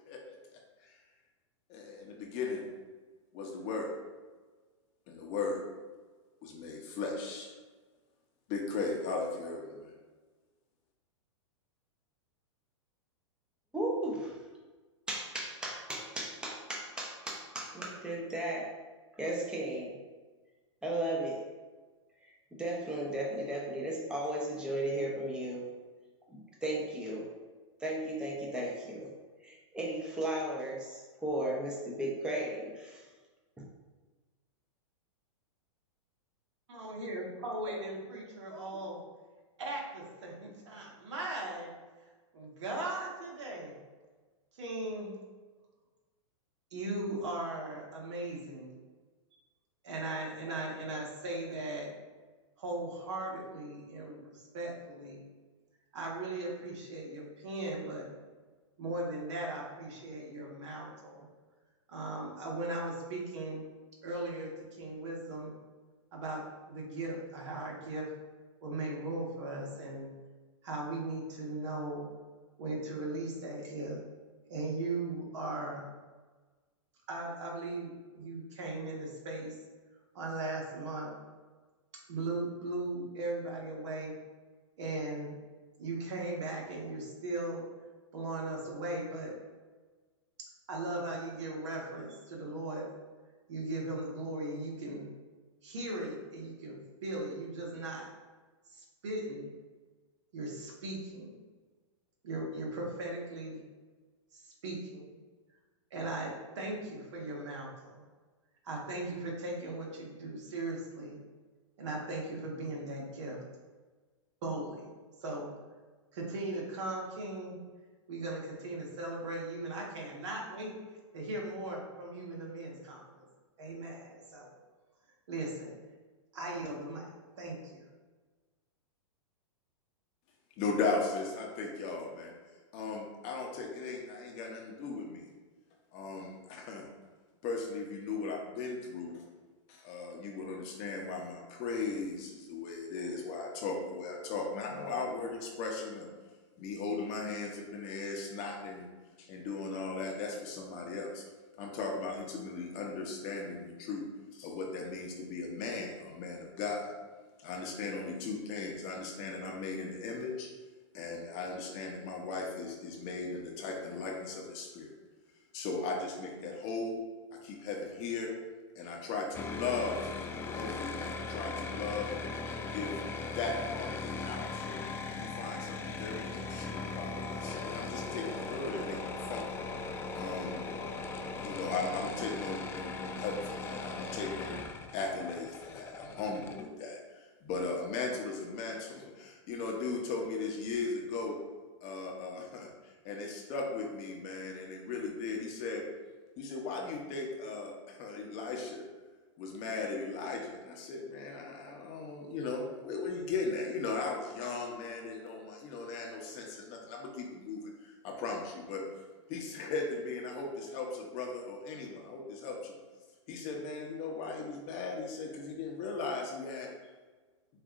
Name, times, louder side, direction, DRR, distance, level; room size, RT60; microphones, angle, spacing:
voice 1, 1.7-2.6 3.3-4.0 5.1-5.6 6.4-7.5 8.5-9.9 130.6-132.3 132.7-135.3 135.9-136.9 137.4-139.2 139.7-146.1 146.6-148.9 149.2-151.2 151.6-154.0 154.3-156.9 157.4-160.5 160.9-164.9 165.5-167.0 167.3-168.3 168.7-170.1 170.5-172.3 172.6-173.0 173.3-174.8 175.1-179.5 180.1-180.6 181.4-184.6 184.9-191.4 191.8-195.8 196.4-198.9 199.4-208.8 209.3-212.7 213.3-216.7, left 4 dB, 40° left, 1 dB, 0.9 m, -37 dB
voice 2, 13.7-14.4 15.1-18.7 19.2-20.0 20.8-21.5 22.2-25.6 26.3-27.3 27.8-29.1 29.4-33.1 33.6-33.7, right 1 dB, 5° right, -3 dB, 0.8 m, -35 dB
voice 3, 36.7-39.0 39.6-41.7 42.3-43.7 44.5-45.1 46.7-48.7 49.8-51.9 52.6-55.2 55.9-58.1 58.8-61.3 61.9-63.6 64.0-65.5 66.1-66.4 66.7-68.1 68.6-70.1 70.6-72.1 72.6-74.0 74.5-75.8 77.1-79.5 80.1-81.1 81.9-84.1 84.8-85.3 85.8-87.6 88.1-89.3 90.7-92.9 93.5-95.0 95.6-98.1 98.7-99.5 100.3-101.3 102.2-103.6 104.3-105.1 105.9-108.0 108.6-111.2 111.8-113.4 114.4-114.9 115.2-115.5 116.1-117.6 118.1-120.7 121.1-123.2 123.6-124.5 125.3-125.7 126.3-127.1 127.4-127.8, right 2 dB, 65° right, -2 dB, 1.5 m, -38 dB
sound 1, 169.3-186.6, left 4 dB, 15° left, 0.3 m, -39 dB
7.1 x 2.7 x 2.5 m, 1.3 s
hypercardioid pair, 110°, 16 cm